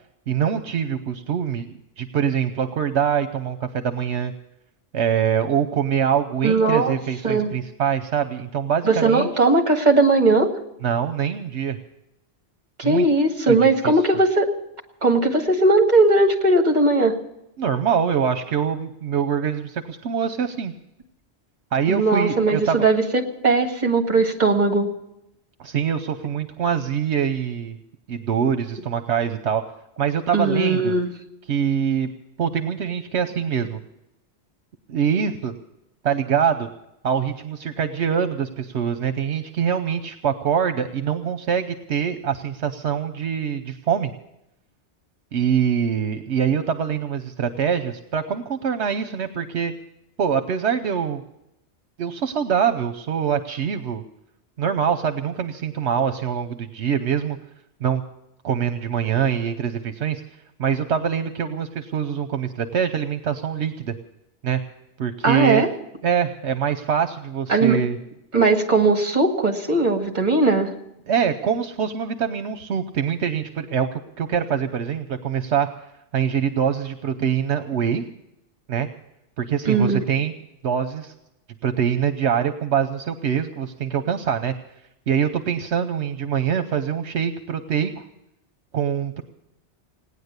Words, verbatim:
E não tive o costume de, por exemplo, acordar e tomar um café da manhã, é, ou comer algo entre as refeições Nossa, principais, sabe? Então, você não basicamente, toma café da manhã? não, nem um dia. Que Muito isso? Mas como que difícil. você, como que você se mantém durante o período da manhã? Normal, eu acho que o meu organismo se acostumou a ser assim. Aí eu Nossa, fui, mas eu isso tava, deve ser péssimo pro estômago. sim, eu sofro muito com azia e, e dores estomacais e tal, mas eu tava lendo Hum, que, pô, tem muita gente que é assim mesmo. E isso tá ligado ao ritmo circadiano das pessoas, né? Tem gente que realmente, tipo, acorda e não consegue ter a sensação de, de fome. E, e aí eu tava lendo umas estratégias para como contornar isso, né? Porque, pô, apesar de eu, eu sou saudável, sou ativo, normal, sabe? Nunca me sinto mal assim ao longo do dia, mesmo não comendo de manhã e entre as refeições. Mas eu tava lendo que algumas pessoas usam como estratégia alimentação líquida, né? ah, Porque é? é, é mais fácil de Alime- você. Mas como suco, assim, ou vitamina? É, como se fosse uma vitamina, um suco. Tem muita gente. por- É o que eu, que eu quero fazer, por exemplo, é começar a ingerir doses de proteína whey, né? Porque assim, você Hum, tem doses de proteína diária com base no seu peso que você tem que alcançar, né? E aí eu tô pensando em de manhã fazer um shake proteico com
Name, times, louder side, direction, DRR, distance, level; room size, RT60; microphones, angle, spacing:
voice 1, 0.3-1.7 2.0-4.3 4.9-9.3 10.8-11.8 12.8-13.1 13.5-13.7 17.6-20.7 21.7-22.8 25.6-27.8 28.1-29.6 30.0-30.9 31.5-32.1 32.4-33.8 34.9-35.5 36.0-36.7 37.0-44.1 45.3-49.7 50.2-51.2 52.0-54.0 54.6-57.4 57.8-58.0 58.4-60.2 60.6-63.9 64.4-64.6 65.0-65.7 66.0-68.0 71.1-75.7 76.1-78.0 78.7-78.9 79.4-80.3 80.6-81.1 81.6-84.5 85.1-88.0 88.7-89.2, right 7 dB, 75° right, 9 dB, 1.1 m, -24 dB
voice 2, 6.4-6.9 7.2-7.5 8.9-10.5 12.8-14.5 15.0-17.2 21.9-24.9 30.3-31.1 65.2-65.7 67.5-67.8 68.3-70.7 79.7-80.0, right 3 dB, 40° right, 4 dB, 1.9 m, -18 dB
18.0 x 9.8 x 8.1 m, 0.85 s
omnidirectional pair, 1.2 m